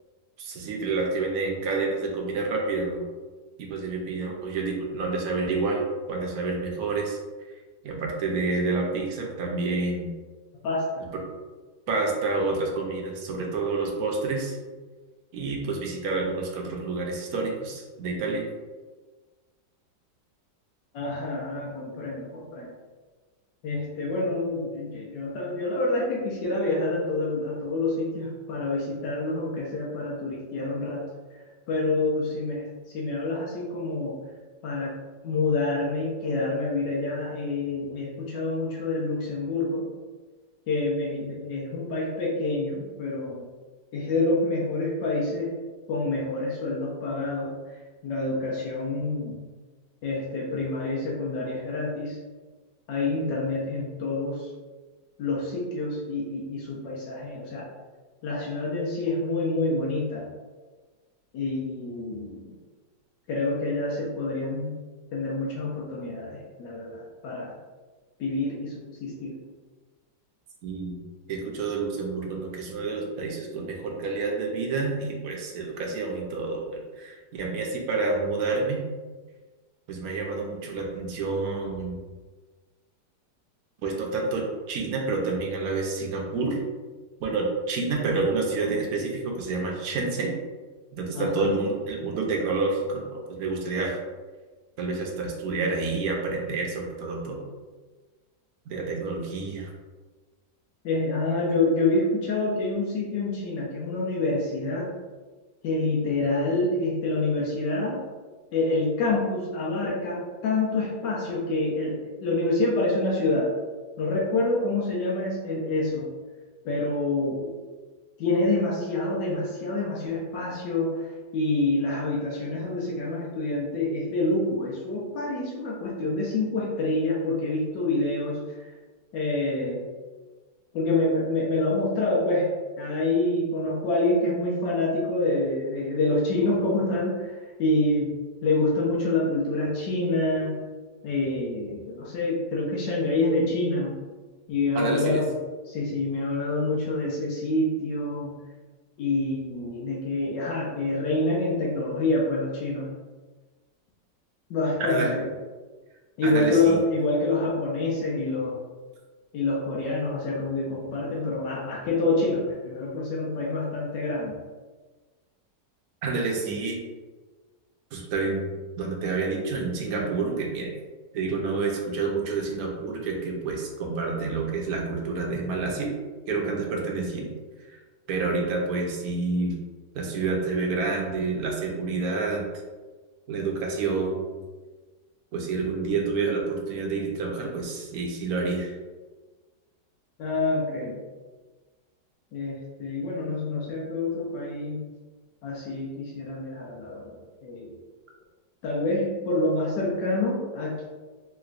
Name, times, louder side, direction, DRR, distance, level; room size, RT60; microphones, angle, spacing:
voice 1, 0.4-3.1 3.6-7.2 7.8-10.1 11.9-14.6 15.3-18.5 70.6-71.0 71.3-78.8 79.9-82.0 83.8-86.6 87.2-90.4 90.9-94.0 94.8-97.4 98.7-99.7 144.7-145.2 154.8-155.1 156.2-156.8 166.0-166.8 167.9-168.5 168.8-170.8 171.1-175.9 176.3-177.3 177.7-177.8 178.1-179.6 179.9-182.5 183.3-184.2 185.3-188.7, right 3 dB, 70° right, 0 dB, 1.0 m, -28 dB
voice 2, 10.6-11.0 20.9-22.7 23.6-31.0 31.7-32.7 32.9-34.2 34.6-34.9 35.2-39.9 40.7-43.5 43.9-45.5 45.9-47.5 48.0-49.4 50.0-52.2 52.9-54.5 55.2-57.7 58.2-60.3 61.3-62.5 63.3-64.7 65.1-67.5 68.2-69.3 91.1-91.5 100.8-104.9 105.6-108.0 108.5-113.5 114.0-116.1 116.6-117.5 118.2-121.1 121.3-128.5 129.1-129.8 130.7-138.2 138.4-140.6 141.0-144.0 144.5-145.3 145.7-148.3 149.0-152.9 154.5-155.3 156.2-158.6 159.3-164.4 190.2-191.0 192.3-194.9 195.4-197.7 198.6-200.8, left 2 dB, 80° left, -4 dB, 1.2 m, -27 dB
3.2 x 2.9 x 2.4 m, 1.3 s
omnidirectional pair, 1.9 m